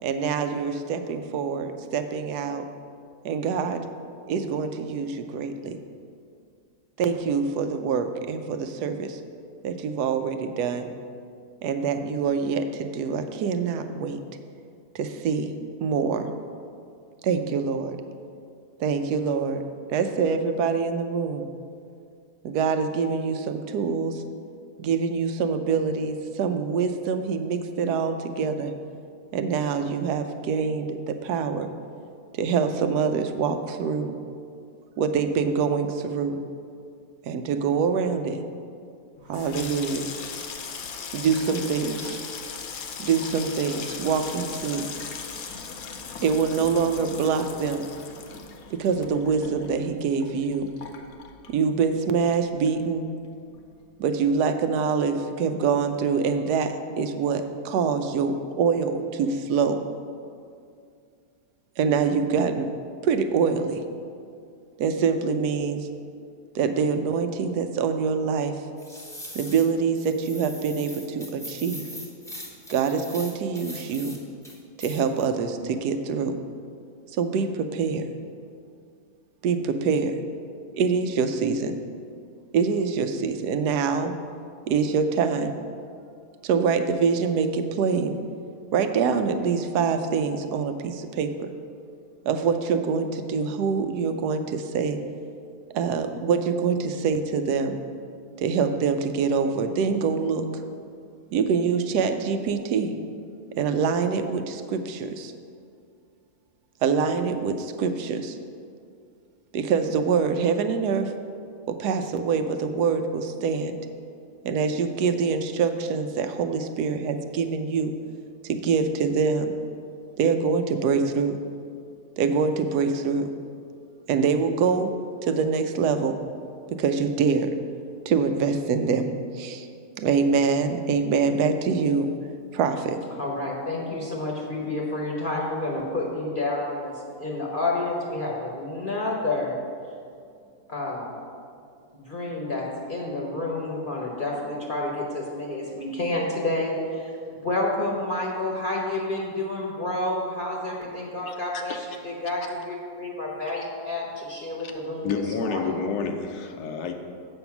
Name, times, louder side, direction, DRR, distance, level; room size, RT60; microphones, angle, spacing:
voice 1, 0.0-2.6 3.2-3.8 4.3-5.8 7.0-9.2 9.6-10.9 11.6-14.2 14.9-15.5 15.8-16.3 17.2-18.0 18.8-19.6 19.9-21.5 22.4-24.2 24.8-28.7 29.3-31.7 32.4-34.2 35.0-36.4 37.2-38.4 39.3-40.1 41.1-42.2 43.0-44.9 46.2-47.9 48.7-50.7 51.5-53.1 54.0-59.8 61.8-62.7 63.0-63.8 64.8-65.9 66.5-68.6 69.3-71.8 72.7-74.2 74.8-76.4 77.1-78.1 79.4-80.2 80.7-81.8 82.5-84.1 84.7-85.5 86.4-88.2 88.7-91.5 92.2-95.0 95.7-97.8 98.4-100.6 101.3-103.0 103.5-105.3 106.8-108.4 109.5-111.1 111.7-113.8 114.4-117.9 118.4-119.5 120.2-121.4 122.2-123.3 124.1-124.9 125.2-126.2 126.7-127.6 128.1-129.7 130.0-132.1 132.5-133.0, right 5 dB, 90° right, 8 dB, 1.2 m, -25 dB
Water tap faucet / Sink (filling or washing), 39.2-52.0 52.3-53.0 53.2-53.6, left 5 dB, 70° left, 1.1 m, -38 dB
sound 1, 68.8-69.7 69.9-74.2 74.4-75.3 75.6-75.7, equal, ahead, 0.8 m, -41 dB
voice 2, 133.2-139.5 140.7-141.1 141.9-155.7, left 2 dB, 40° left, -2 dB, 0.9 m, -29 dB
voice 3, 151.3-151.8 154.6-154.7 155.0-156.9, left 5 dB, 85° left, 4 dB, 1.2 m, -30 dB
7.8 x 5.5 x 5.8 m, 2.3 s
omnidirectional pair, 1.7 m